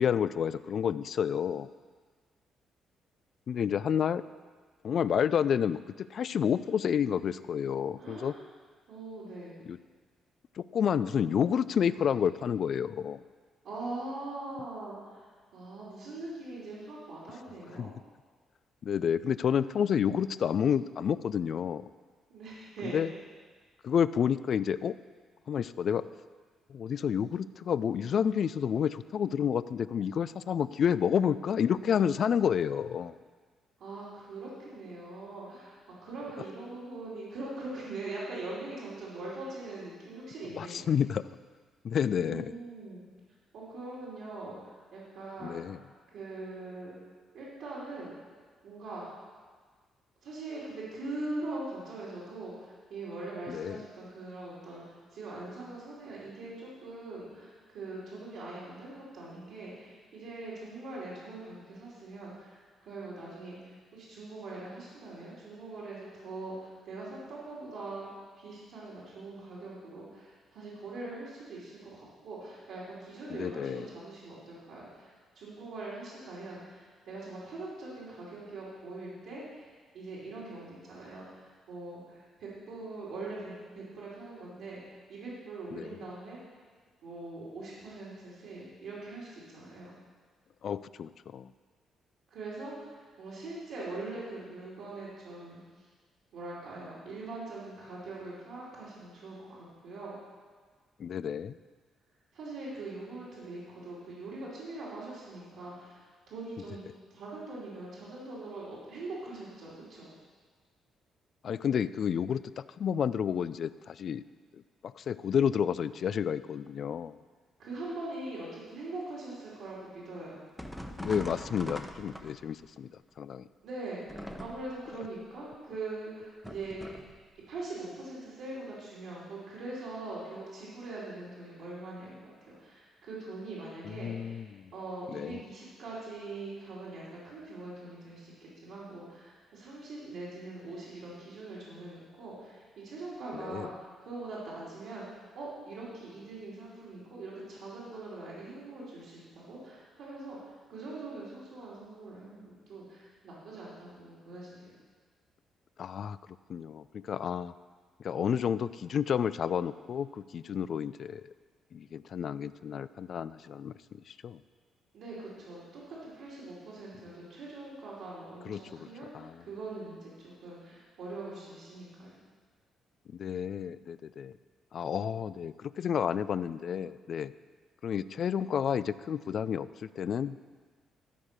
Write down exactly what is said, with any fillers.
요리하는 걸 좋아해서 그런 건 있어요. 근데 인제 한날 정말 말도 안 되는 뭐 그때 팔십오 퍼센트 세일인가 그랬을 거예요. 그래서 어 네. 요 조그만 무슨 요구르트 메이커라는 걸 파는 거예요. 아. 아 무슨 느낌인지 확 와닿네요. 네네. 근데 저는 평소에 요구르트도 안 먹는 안 먹거든요. 근데 네. 그걸 보니까 인제 '어 가만히 있어 봐. 내가 어디서 요구르트가 뭐 유산균이 있어서 몸에 좋다고 들은 것 같은데 그럼 이걸 사서 한번 기회에 먹어 볼까?' 이렇게 하면서 사는 거예요. 아 그렇겠네요. 아 그러면 이 부분이 그렇 그렇겠네요. 약간 영역이 점점 넓어지는 느낌이 확실히 어 있네요. 맞습니다. 네네. 음. 어 그러면요. 약간 네. 그 일단은 뭔가 사실 근데 그런 관점에서도 이 원래 네. 말씀하셨던 그런 어떤 지금 안 사서 손해가 이게 쪼끔 그 돈이 아예 안 날 것도 아닌 게 이제 정말 내가 좋은 가격에 샀으면 그걸 뭐 나중에 혹시 중고 거래를 하신다면 중고 거래에서 더 내가 샀던 거보다 비슷하거나 좋은 가격으로 다시 거래를 할 수도 있을 것 같고 그러니까 약간 기준을 이런 식으로 네네. 잡으시면 어떨까요? 중고 거래를 하신다면 내가 정말 파격적인 가격이어 보일 때 이제 이런 경우도 있잖아요. 뭐 백 불 원래 백 백 불에 파는 건데 이백 불 올린 네. 다음에 뭐 오십 퍼센트 세일 이렇게 할 수도 있잖아요. 어 그쵸, 그쵸. 그래서 뭔가 실제 원래 그 물건의 좀 뭐랄까요? 일반적인 가격을 파악하시면 좋을 것 같고요. 네네. 사실 그 요구르트 메이커도 그 요리가 취미라고 하셨으니까 돈이 좀 네. 작은 돈이면 작은 돈으로 어 행복하셨죠. 그쵸? 아니 근데 그 요구르트 딱 한 번 만들어 보고 인제 다시 그 박스에 고대로 들어가서 지하실 가 있거든요. 그 한 번이 어쨌든 행복하셨을 거라고 믿어요. 네 맞습니다. 좀 네 재밌었습니다 상당히. 네. 아무래도 그러니까 그 이제 이 팔십오 퍼센트 세일보다 중요한 건 그래서 결국 지불해야 되는 돈이 얼마냐인 것 같아요. 그 돈이 만약에 음. 어 네. 이백이십 까지 가면 약간 큰 규모의 돈이 될 수 있겠지만 뭐 삼십 내지는 오십 이런 기준을 정해 놓고 이 최종가가 네. 그거보다 낮으면 '어 이렇게 이득인 상품이고 이렇게 작은 돈으로 나에게 행복을 줄 수 있다고?' 하면서 그 정도는 소소한 선물을 하는 것도 나쁘지 않다고 보여지네요. 아 그렇군요. 그러니까 아 그러니까 어느 정도 기준점을 잡아 놓고 그 기준으로 인제 이게 괜찮나 안 괜찮나를 판단하시라는 말씀이시죠? 네 그쵸. 똑같은 팔십오 퍼센트여도 최종가가 뭐 엄청 그렇죠, 그렇죠. 크면 아. 그거는 인제 쪼끔 어려울 수 있으니까요. 네. 네네네. 아 어 네. 그렇게 생각 안 해 봤는데 네. 그럼 이게 최종가가 이제 큰 부담이 없을 때는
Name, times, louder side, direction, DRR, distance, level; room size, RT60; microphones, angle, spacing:
voice 1, 0.0-1.7 3.5-4.2 4.8-8.3 9.7-9.8 10.6-13.2 17.8-17.9 18.8-21.9 22.8-23.1 23.8-24.9 25.5-26.0 26.7-33.2 40.6-41.3 41.8-42.5 45.4-45.8 53.5-53.8 73.4-73.9 85.8-86.0 90.6-91.5 101.0-101.6 111.4-114.2 114.8-117.2 121.0-122.9 123.2-123.5 133.8-134.7 135.1-135.4 143.3-143.7 155.8-156.2 156.5-157.5 158.0-161.2 161.7-164.4 168.4-168.9 169.1-169.4 173.1-174.3 174.7-177.3 177.8-180.4, left 8 dB, 60° left, 16 dB, 0.3 m, -30 dB
voice 2, 8.0-8.4 8.9-9.6 13.6-15.2 15.5-17.9 22.3-23.1 33.8-35.7 36.0-40.9 42.1-43.0 43.5-45.6 46.1-46.9 47.3-48.1 48.6-49.0 50.2-68.1 68.4-84.8 85.1-86.4 87.0-89.9 92.3-95.6 96.3-100.1 102.3-106.0 106.3-106.8 107.1-110.1 117.6-120.3 123.6-126.8 127.5-134.4 134.7-154.7 164.9-172.1, right 2 dB, 80° right, -8 dB, 3.0 m, -42 dB
sound 1, 120.6-122.7 124.1-124.9 126.4-127.2, equal, ahead, 0.9 m, -42 dB
13.0 x 4.8 x 6.6 m, 1.5 s
cardioid pair, 90°, 0 cm